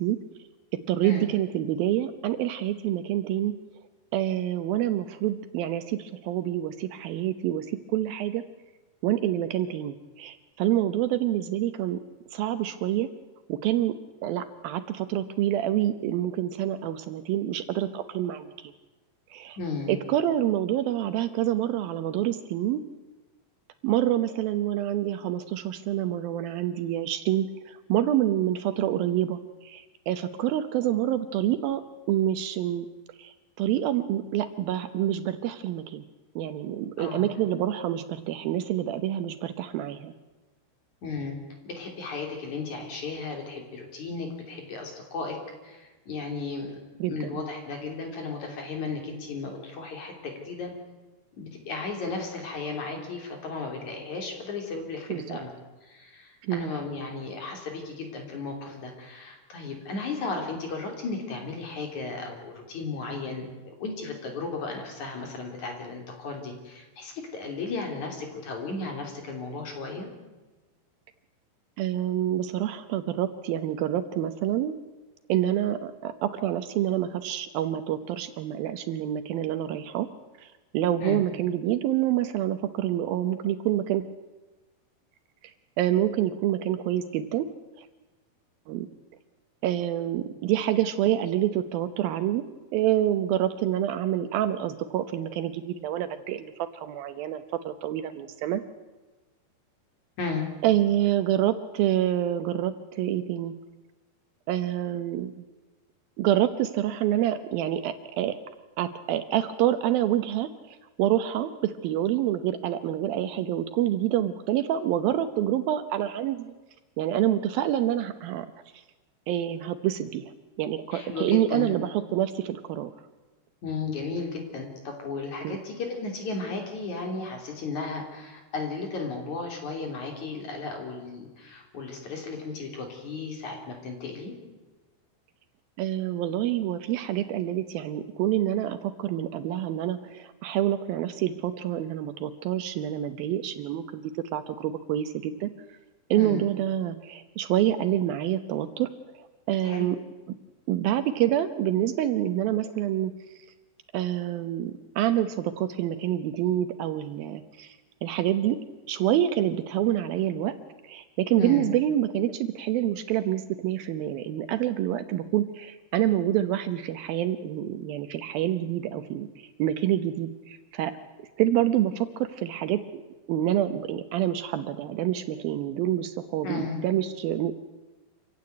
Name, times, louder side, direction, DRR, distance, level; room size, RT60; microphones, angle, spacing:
voice 1, 0.9-3.5 4.1-7.7 7.9-8.4 9.0-12.0 12.3-13.1 13.5-13.9 14.2-18.5 19.3-19.6 19.9-22.8 23.8-32.9 33.2-36.0 36.4-40.1 47.0-47.4 55.1-55.4 56.4-56.7 71.8-74.8 75.3-80.1 80.4-80.5 80.7-84.0 85.8-87.5 87.8-87.9 88.7-88.9 89.6-92.4 92.7-98.6 100.6-103.5 104.5-105.4 106.2-108.4 108.8-116.5 117.0-118.5 119.3-120.3 120.6-122.9 125.4-125.6 135.8-145.5 146.1-148.9 149.2-150.0 150.7-153.1 153.9-157.8 158.0-158.6 158.9-160.5 160.8-170.9 171.4-172.8 173.3-177.5, right 12 dB, 75° right, 10 dB, 2.5 m, -27 dB
voice 2, 19.6-20.0 37.0-37.4 41.0-41.4 41.6-45.4 45.6-46.8 47.1-50.7 51.4-55.5 55.8-70.1 81.0-81.2 100.2-100.5 120.9-121.7 123.6-134.3 146.1-146.4 149.6-149.9 161.4-161.7 176.4-176.8, left 3 dB, 50° left, 3 dB, 4.4 m, -35 dB
27.0 x 15.5 x 9.5 m, 1.2 s
omnidirectional pair, 4.6 m